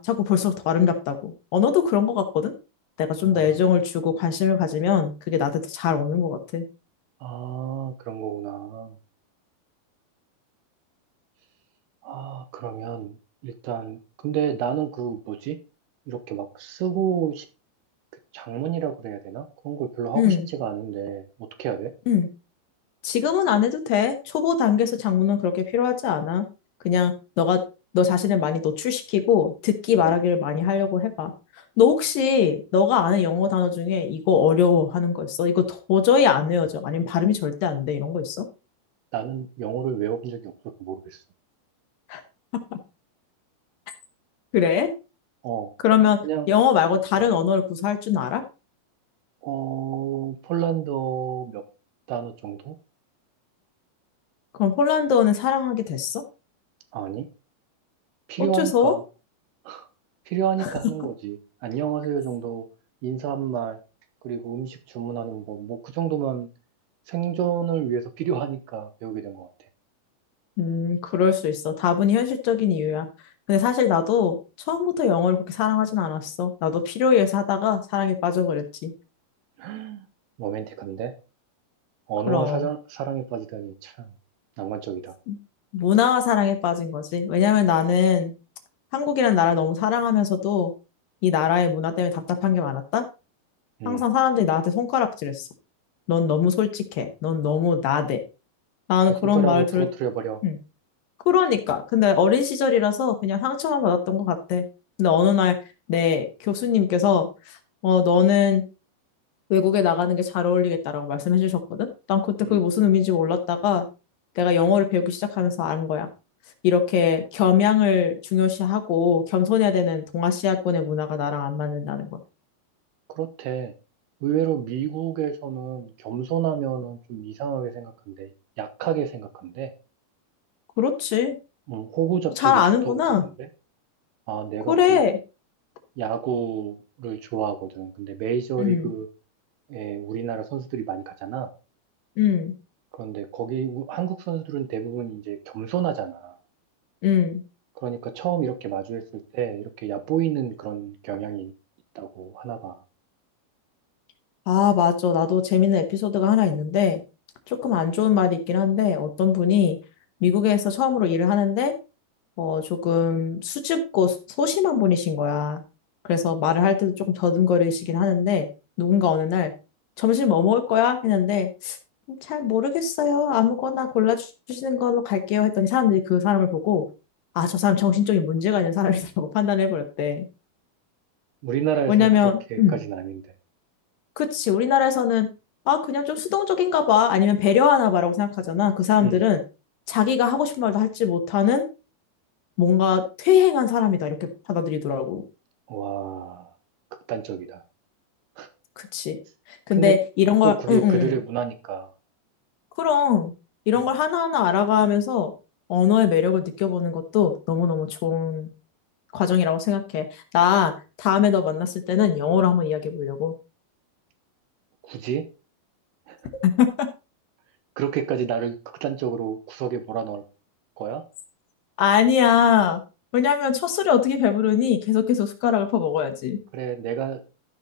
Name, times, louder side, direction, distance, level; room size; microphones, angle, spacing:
voice 1, 0.0-2.5 3.0-6.7 20.2-20.5 22.1-22.3 23.0-26.5 26.8-27.6 27.9-31.3 31.8-38.5 42.1-42.2 44.5-44.9 45.8-48.4 54.6-56.2 58.6-58.9 60.6-60.7 70.6-73.1 73.5-74.4 74.7-78.9 82.3-82.7 85.3-85.4 85.7-88.3 88.9-90.7 91.2-93.0 93.9-95.5 96.1-98.2 98.9-99.9 100.4-100.6 101.3-104.7 105.0-105.5 105.9-107.3 107.8-108.6 109.5-113.9 114.4-116.1 116.6-122.2 130.8-131.4 132.4-133.2 134.7-135.2 138.6-138.9 142.2-142.5 147.0-147.4 154.5-157.0 157.5-159.8 160.2-161.7 162.4-165.6 166.1-168.5 168.8-169.5 170.0-171.8 172.2-176.8 177.4-180.3 181.9-182.8 184.2-185.3 185.7-189.4 189.9-191.7 192.6-195.2 198.8-199.2 199.7-201.1 202.8-203.3 203.7-205.3 205.7-208.5 209.1-210.7 211.0-213.3 216.4-216.9 221.8-222.8 223.1-226.4, left 8 dB, 70° left, 2.6 m, -21 dB
voice 2, 3.2-3.5 7.2-9.0 12.0-13.2 13.4-15.6 16.1-17.5 18.3-21.2 21.6-21.9 30.0-30.2 39.1-40.5 40.8-41.2 45.4-45.7 46.2-46.5 49.4-51.6 52.1-52.8 56.9-57.3 58.3-59.0 59.7-59.9 60.3-62.6 63.0-63.8 64.2-66.5 67.1-69.5 79.6-80.1 80.4-81.1 82.1-84.1 84.6-85.2 93.8-94.1 99.2-100.4 112.4-112.6 123.1-123.7 124.2-128.3 128.6-129.7 131.7-133.0 133.4-133.5 134.3-135.0 136.0-139.1 139.7-141.5 143.0-146.4 147.8-151.5 152.0-152.8 181.4-183.2 189.0-189.3 195.7-196.5 196.9-197.6 198.4-198.5 199.8-200.0 200.4-201.9 214.8-215.2 216.1-216.2 217.8-220.2 220.8-221.0 226.5-227.2, right 9 dB, 85° right, 3.0 m, -29 dB
13.0 x 5.5 x 3.8 m
omnidirectional pair, 4.5 m